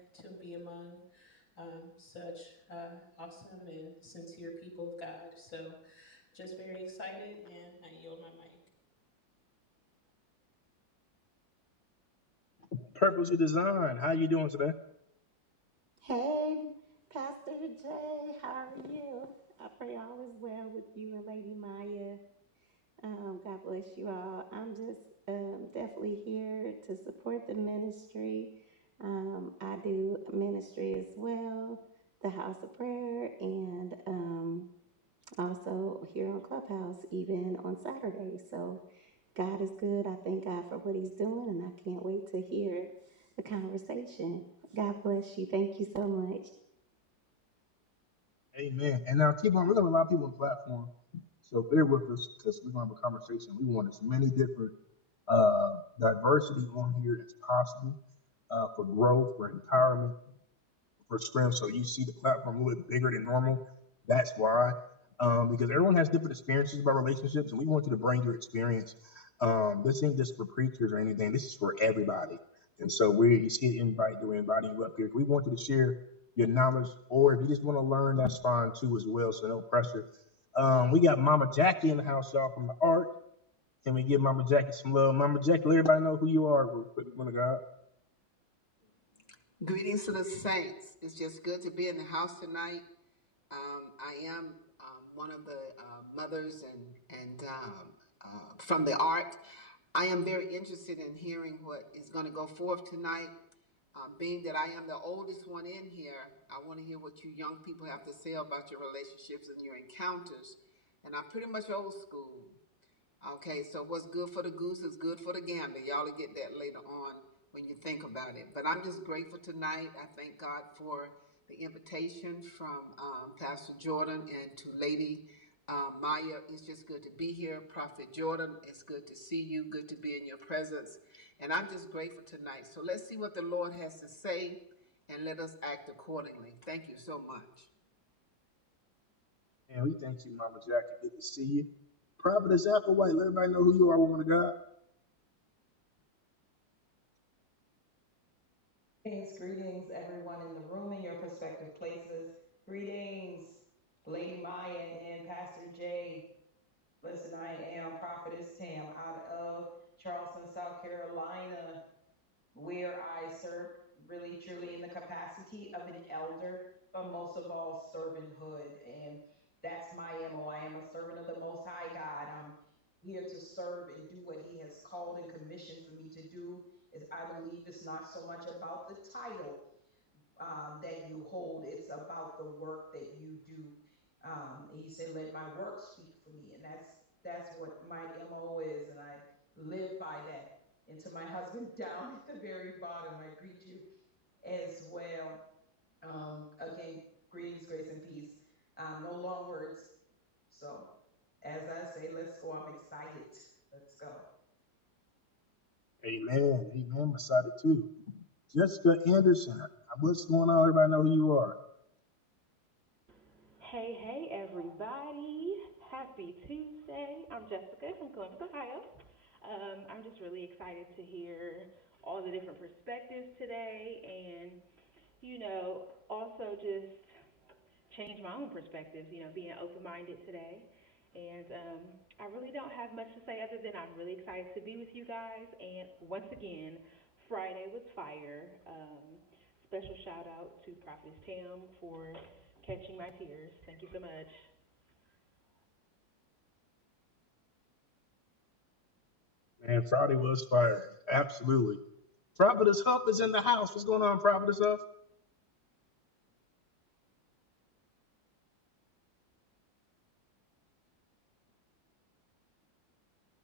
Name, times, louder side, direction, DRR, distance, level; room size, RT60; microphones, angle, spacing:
voice 1, 0.0-8.6, left 1 dB, 75° left, -1 dB, 8.1 m, -47 dB
voice 2, 12.7-14.7 48.5-50.9 51.5-54.7 55.3-58.0 58.5-60.1 61.1-63.6 64.1-64.7 65.2-68.8 69.1-72.4 72.8-75.9 76.4-80.0 80.5-83.0 83.9-87.6 139.7-140.8 141.2-141.6 142.2-144.5 206.0-207.8 208.5-211.6 249.6-251.8 252.4-254.8, left 4 dB, 45° left, 7 dB, 1.0 m, -28 dB
voice 3, 16.0-16.7 17.1-19.3 19.6-22.2 23.0-25.0 25.3-31.8 32.2-34.7 35.3-44.4 44.7-46.5, right 4 dB, 65° right, 7 dB, 2.5 m, -37 dB
voice 4, 89.6-92.8 93.5-97.9 98.2-103.3 103.9-110.5 111.0-112.6 113.2-117.2 117.5-121.1 121.5-134.6 135.1-137.7, equal, 20° left, 4 dB, 2.6 m, -38 dB
voice 5, 149.0-152.3 152.7-153.6 154.0-156.2 157.0-159.7 160.0-161.8 162.5-163.7 164.0-166.6 166.9-172.5 173.0-176.6 176.9-179.5 180.4-183.9 184.2-186.9 187.2-189.2 189.6-190.5 190.9-193.8 194.4-195.4 196.0-197.0 197.3-198.3 198.8-199.9 200.5-200.8 201.4-204.2, equal, 5° left, -1 dB, 5.7 m, -43 dB
voice 6, 213.1-227.6 227.9-244.5, right 2 dB, 30° right, 1 dB, 4.4 m, -45 dB
29.0 x 18.0 x 5.7 m, 0.75 s
omnidirectional pair, 2.1 m